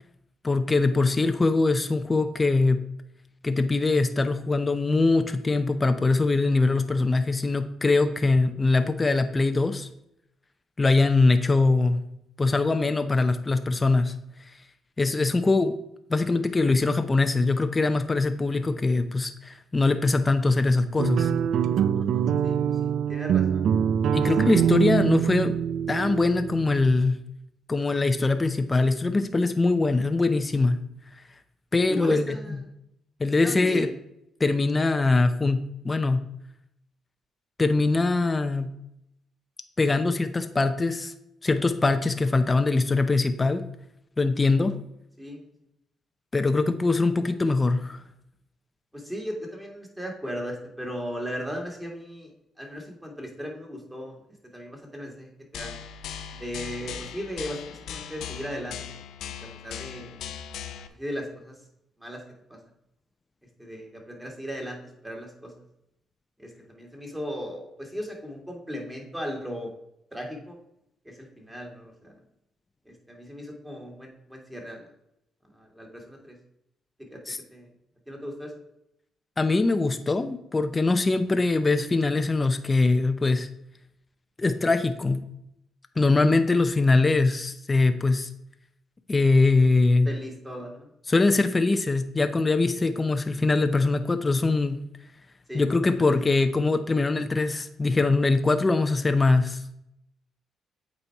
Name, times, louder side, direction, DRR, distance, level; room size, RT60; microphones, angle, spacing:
voice 1, 0.4-2.8 3.4-9.9 10.8-12.0 12.4-14.1 15.0-15.8 16.1-21.3 24.1-25.6 25.9-27.2 27.7-30.8 31.1-31.2 31.7-32.4 33.2-33.9 34.4-36.2 37.6-38.7 39.8-41.1 41.4-43.6 44.2-44.8 46.3-48.0 77.3-77.4 79.4-83.5 84.4-85.2 86.0-88.3 89.1-90.1 91.1-94.8 95.5-99.7, left 3 dB, 25° left, 8 dB, 0.5 m, -22 dB
sound 1, 21.0-26.9, right 8 dB, 75° right, 0.4 m, -24 dB
voice 2, 21.9-23.7 24.2-24.7 31.9-32.7 33.4-33.9 45.2-45.5 48.9-52.3 52.6-54.2 54.5-55.7 56.3-60.3 60.9-61.6 62.0-62.2 62.5-62.6 63.6-64.8 65.0-65.5 66.4-69.7 70.1-70.6 71.0-72.2 72.9-74.9 75.5-76.4 77.1-77.2 77.5-77.7 78.1-78.5 90.1-90.9 95.5-96.2, equal, 10° right, 1 dB, 2.0 m, -37 dB
sound 2, 55.5-60.9, left 9 dB, 80° left, 0.6 m, -39 dB
8.0 x 4.2 x 4.6 m, 0.80 s
cardioid pair, 90°, 0 cm